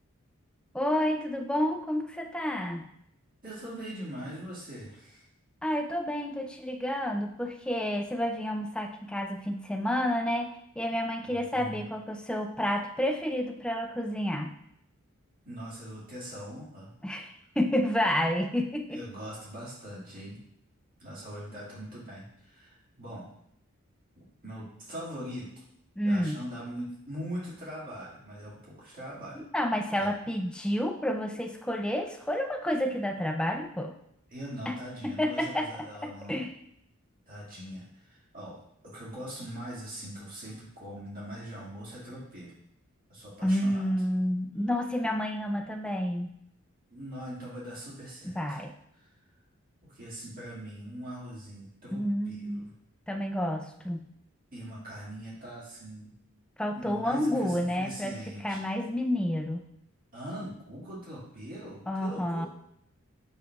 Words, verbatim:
Oi, tudo bom? Como que você tá? Eu sou bem demais, e você? Ah, eu tô bem, tô te ligando porque você vai vir almoçar aqui em casa no fim de semana, né? E a minha mãe queria saber qual que é o seu prato preferido pra ela cozinhar. Nossa, eu vou ter essa honra. Vai. Eu gosto bastante, hein? Nossa, vai me dar muito bem. Bom, meu favorito, eu acho que não Hum. dá muito, muito trabalho, mas é um pouco de trabalho. Não, mas se ela É, pediu pra você escolher, escolha uma coisa que dá trabalho, pô. eu não, tadinha, não vai ser coisa dela, não. Tadinha. Ó, o que eu gosto mais, assim, que eu sempre como, ainda mais de almoço, é tropeiro. Eu sou apaixonado. Hum. Nossa, e minha mãe ama também. Não, então vai dar super certo. Vai. Porque, assim, pra mim, um arrozinho tropeiro. Hum. Também gosto. E uma carninha tá assim, Faltou o mais do que angu, né? Pra ficar suficiente. mais mineiro. Angu com tropeiro? Que Aham. loucura.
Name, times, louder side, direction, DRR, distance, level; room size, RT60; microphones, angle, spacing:
voice 1, 0.7-2.9 5.6-14.5 17.0-19.0 26.0-26.4 29.4-33.9 34.7-34.8 35.0-35.7 36.0-36.5 43.4-46.3 48.2-48.7 51.9-52.7 53.1-54.0 56.6-59.6 61.9-62.5, equal, 5° left, 4 dB, 0.3 m, -30 dB
voice 2, 3.4-5.3 11.3-11.8 15.4-16.9 18.9-20.4 21.0-23.3 24.2-25.5 26.0-29.4 29.9-30.1 34.3-36.4 37.3-38.6 38.8-42.5 43.1-43.9 46.9-48.6 48.9-49.1 49.8-52.7 54.5-56.1 56.7-58.7 60.1-62.5, equal, 40° right, -7 dB, 1.9 m, -42 dB
6.8 x 6.2 x 2.3 m, 0.74 s
head